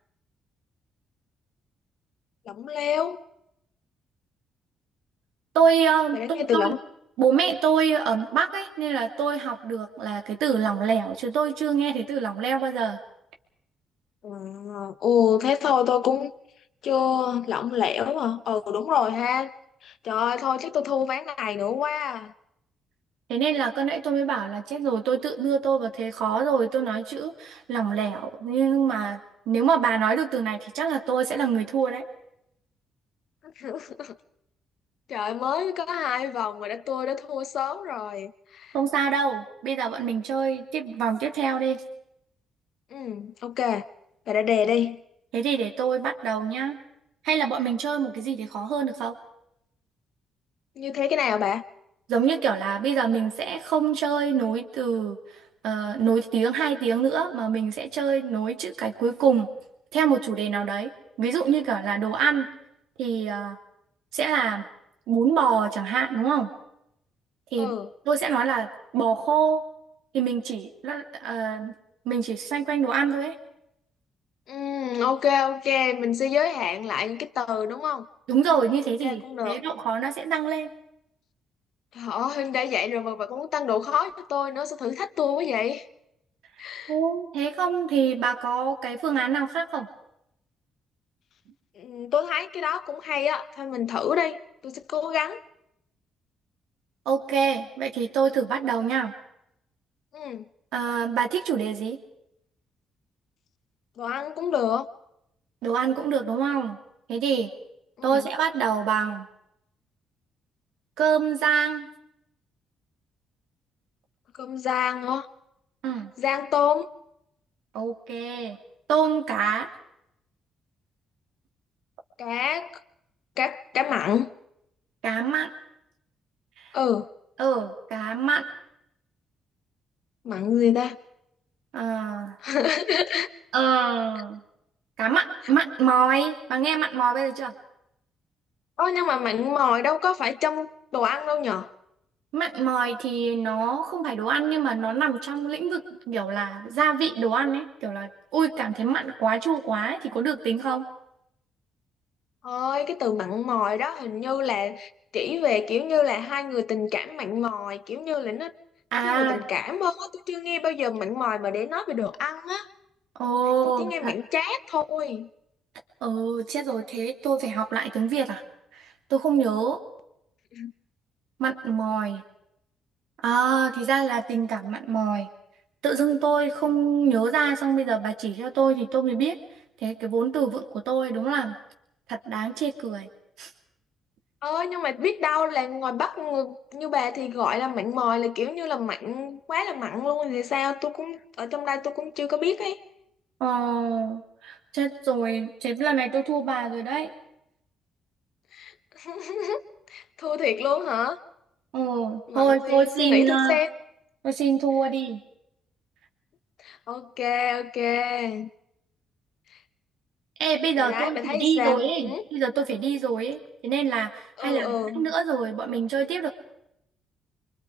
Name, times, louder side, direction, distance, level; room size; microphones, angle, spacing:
voice 1, 2.5-3.2 6.1-6.8 14.2-16.3 16.8-19.5 19.8-22.3 33.6-34.1 35.1-38.7 42.9-43.8 44.3-45.0 50.8-51.6 67.6-67.9 74.5-78.1 79.0-79.6 81.9-85.8 86.6-87.0 91.8-95.4 100.1-100.4 104.0-104.9 108.0-108.3 114.4-115.3 116.2-116.9 122.2-122.7 123.4-124.3 126.7-127.1 130.2-131.0 132.4-133.3 138.8-141.7 152.4-158.5 159.0-162.7 163.6-165.3 170.5-170.7 184.4-192.8 198.5-199.6 199.9-201.2 202.3-203.7 206.6-208.5 210.8-211.8 212.0-212.2 214.4-215.0, left 9 dB, 70° left, 1.1 m, -27 dB
voice 2, 5.5-6.7 7.2-13.0 23.3-29.2 29.5-32.0 38.7-41.8 45.3-46.8 47.2-49.2 52.1-55.2 55.6-59.5 59.9-60.9 61.2-62.5 63.0-63.6 64.1-64.6 65.1-66.5 67.5-67.7 68.1-68.7 68.9-69.6 70.1-71.7 72.0-73.3 78.3-80.7 86.9-89.9 97.1-99.1 100.7-102.0 105.6-106.8 107.1-107.5 108.0-109.3 111.0-111.9 115.8-116.1 117.7-118.6 118.9-119.7 125.0-125.5 127.4-128.4 131.7-132.4 133.5-134.4 135.0-137.5 142.3-145.8 146.1-150.9 158.9-159.4 163.2-164.1 166.0-168.4 168.7-168.8 169.1-169.8 171.4-172.2 173.2-175.3 175.8-179.4 179.8-181.5 182.1-183.1 183.4-183.5 193.4-197.1 201.7-203.6 204.2-205.2 210.4-216.3, right 7 dB, 90° right, 2.7 m, -25 dB
27.5 x 24.5 x 5.0 m
cardioid pair, 90°, 0 cm